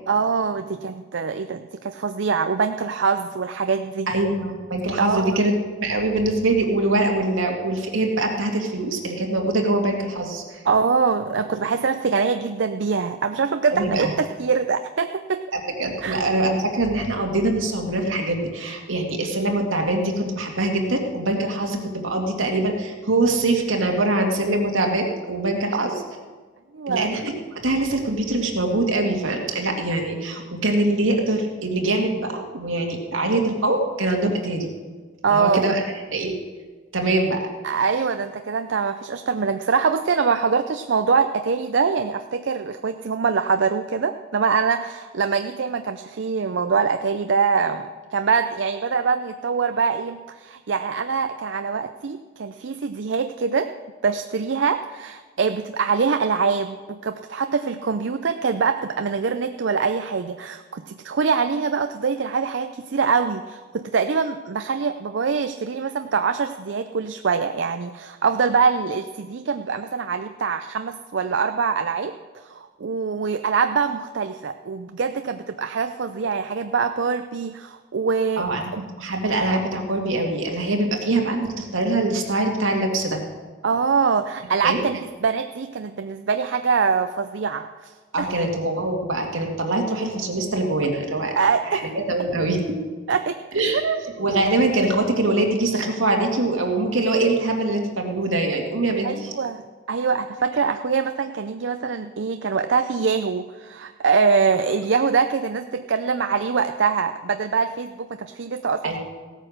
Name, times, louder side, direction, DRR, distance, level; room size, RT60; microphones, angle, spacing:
voice 1, 0.1-4.1 5.0-5.4 10.6-15.4 16.0-16.2 26.7-27.1 35.2-35.7 37.6-53.7 54.0-78.5 78.7-78.8 83.6-87.9 88.2-88.3 91.4-91.8 93.1-93.4 93.8-94.4 99.0-99.6 99.9-109.0, right 5 dB, 60° right, 8 dB, 0.5 m, -23 dB
voice 2, 4.1-5.5 5.8-10.6 13.7-14.1 15.5-25.9 26.9-27.3 27.6-34.7 35.3-35.8 36.1-36.4 36.9-37.4 78.4-83.2 84.6-84.8 88.1-91.3 91.6-92.6 93.5-93.8 94.2-99.3 108.8-109.0, right 2 dB, 80° right, 2 dB, 2.2 m, -23 dB
16.0 x 9.0 x 6.6 m, 1.4 s
head